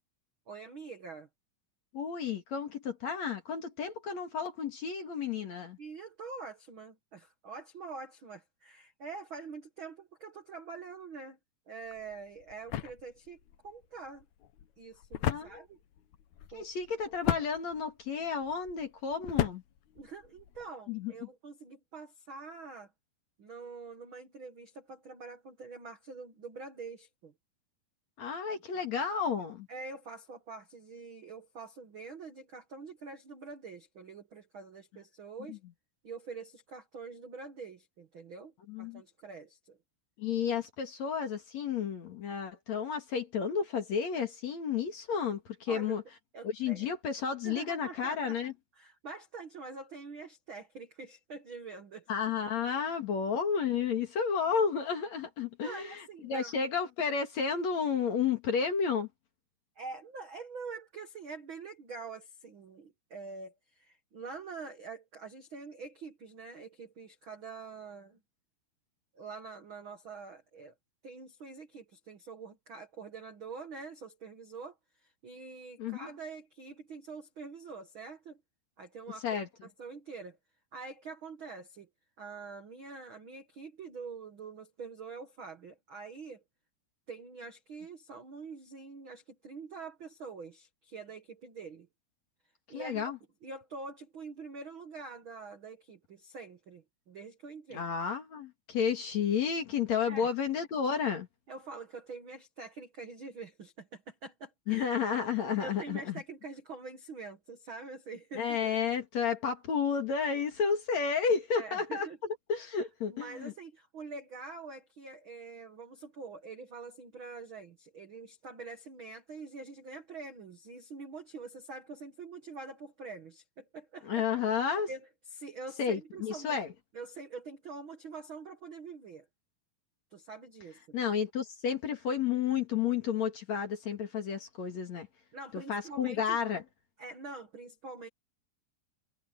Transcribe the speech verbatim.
Oi, amiga. Ui, como que tu tá? Quanto tempo que eu não falo contigo, menina? E eu tô ótima. Ótima, ótima. É, faz muito tempo porque eu tô trabalhando, né? É, é, eu queria até te contar isso, Ah, sabe? que Por- chique, tá trabalhando no quê? Aonde? Como? Então, eu consegui passar no, numa entrevista para trabalhar com telemarketing do, do Bradesco. Ai, que legal! É, eu faço a parte de, eu faço venda de cartão de crédito do Bradesco. Eu ligo para as casas das pessoas e ofereço os cartões do Bradesco, entendeu? Cartão Hum. de crédito. E as pessoas, assim, estão aceitando fazer, assim, isso? Porque Olha, mu- eu hoje em dia tenho o pessoal desliga na cara, né? bastante, mas eu tenho minhas técnicas de vendas. Ah, bom, isso é bom. Não, é assim, Já não, chega oferecendo um, um prêmio? é, não, é, não, é porque assim, é bem legal, assim, é, lá na, a, a gente tem equipes, né, equipes, cada, lá na, na nossa, é, tem suas equipes, tem seu ca- coordenador, né, seu supervisor, e Uhum, cada equipe tem seu supervisor, certo? Aí tem uma certo. coordenação inteira. Aí o que acontece? A minha, a minha equipe do, do meu supervisor é o Fábio. Aí tem, acho que somos em, acho que trinta pessoas, que é da equipe dele. Que E aí eu, legal. e eu tô, tipo, em primeiro lugar da, da equipe, sempre, desde que eu entrei. Ah, que chique. Então é boa É, vendedora. eu falo que eu tenho minhas técnicas de venda. Eu tenho minhas técnicas de convencimento, sabe assim? É, tu é papuda, isso eu sei. É. Mas assim, o legal é que, é, vamos supor, ele fala assim pra gente, ele estabelece metas e a gente ganha prêmios. E isso me motiva. Você sabe que eu sempre fui motivada por prêmios. Aham, Eu, se, eu sei, sempre sou isso é. motivada. Eu, sei, eu tenho que ter uma motivação para poder viver. Tu sabe disso. Não, e tu sempre foi muito, muito motivada sempre a fazer as coisas, né? Não, Tu faz com principalmente. garra. É, não, principalmente.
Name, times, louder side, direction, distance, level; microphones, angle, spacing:
voice 1, 0.5-1.3 5.8-11.4 11.7-14.2 14.8-15.8 16.5-17.0 19.9-22.9 23.4-27.3 29.7-35.6 36.0-39.8 45.7-46.0 46.3-46.9 47.4-52.1 55.6-56.5 59.7-68.2 69.1-70.7 71.0-74.8 75.0-78.4 78.8-80.4 80.7-81.9 82.2-86.4 87.1-91.9 92.7-93.1 93.4-97.9 100.0-100.3 101.5-104.9 105.6-108.6 111.5-112.2 113.2-124.2 124.9-126.6 126.9-129.3 130.1-130.8 135.3-136.4 137.0-138.1, right 4 dB, 60° right, 1.3 m, -45 dB
voice 2, 1.9-5.8 15.3-15.6 16.5-19.6 20.9-21.1 28.2-29.7 35.5-35.6 38.7-39.0 40.2-46.0 46.5-48.5 52.1-59.1 75.8-76.1 79.2-79.5 92.7-93.2 97.7-101.3 104.7-106.2 108.3-112.1 112.5-113.5 124.1-124.9 125.8-126.7 130.9-135.1 135.7-136.6, left 6 dB, 50° left, 2.7 m, -32 dB
sound 1, 11.8-20.7, left 11 dB, 80° left, 1.6 m, -37 dB
omnidirectional pair, 4.9 m